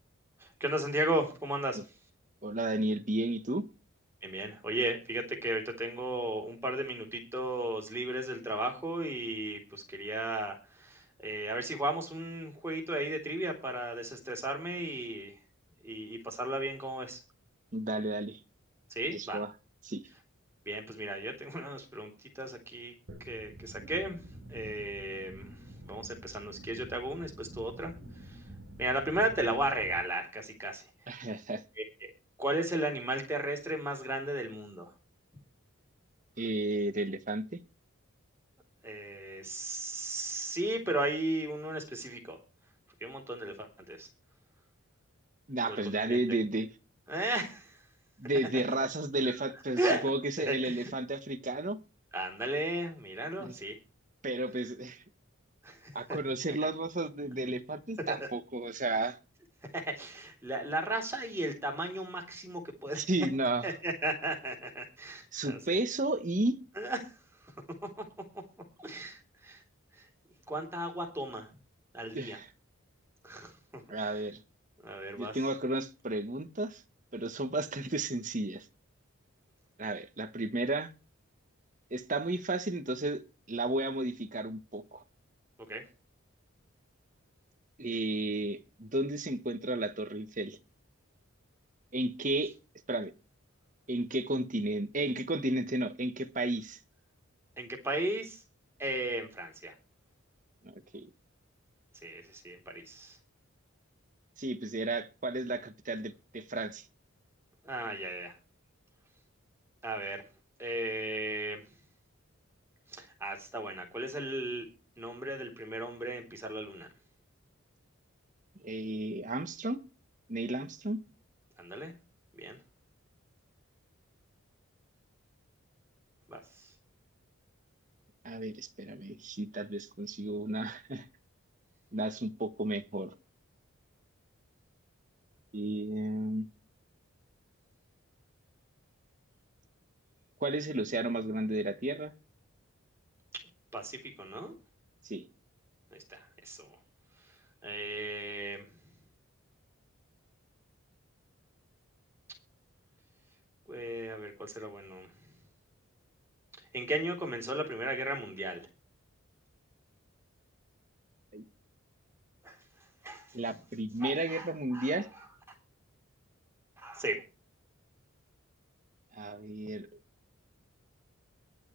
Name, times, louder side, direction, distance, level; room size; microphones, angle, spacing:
voice 1, 0.4-1.8 4.2-15.3 15.8-17.2 18.9-19.4 20.7-22.9 23.2-24.2 24.5-25.5 25.8-27.9 28.2-28.4 28.8-30.8 31.8-32.1 32.4-34.9 38.8-42.4 43.0-44.1 45.7-46.2 47.1-47.8 49.2-49.4 49.8-50.1 50.4-50.9 52.1-53.8 55.6-56.2 58.1-58.3 59.7-63.0 63.6-65.8 66.8-67.1 68.8-69.6 69.9-70.1 70.5-71.5 71.9-72.4 73.2-74.3 74.8-75.5 85.7-85.8 97.6-98.4 98.8-99.7 102.0-103.2 107.6-108.3 109.8-110.2 110.6-111.6 112.9-114.7 115.0-116.9 121.6-121.9 122.4-122.6 126.3-126.7 143.7-144.5 145.9-146.7 147.6-148.7 153.7-155.1 156.7-158.7 162.4-162.6 163.0-163.4 164.0-165.0 166.8-167.2, right 1 dB, 10° right, 3.6 m, -35 dB
voice 2, 2.4-3.7 17.7-18.4 19.1-19.5 19.8-20.0 31.1-31.6 36.4-37.6 45.5-46.7 48.2-51.8 53.4-53.5 54.2-55.0 55.9-59.2 62.9-63.7 65.3-66.6 72.1-72.5 73.9-74.4 75.2-76.8 77.1-78.7 79.8-80.9 81.9-83.2 83.5-85.0 87.8-90.6 91.9-92.5 92.9-93.1 93.9-96.8 100.6-101.1 104.4-106.8 118.6-119.8 120.3-121.0 128.2-131.0 131.9-133.1 135.5-136.5 140.4-142.1 145.0-145.3 161.3-161.4 163.3-165.1 169.1-169.9, right 2 dB, 35° right, 1.3 m, -33 dB
sound 1, 23.1-30.0, right 1 dB, 60° right, 3.9 m, -49 dB
22.5 x 7.6 x 3.3 m
head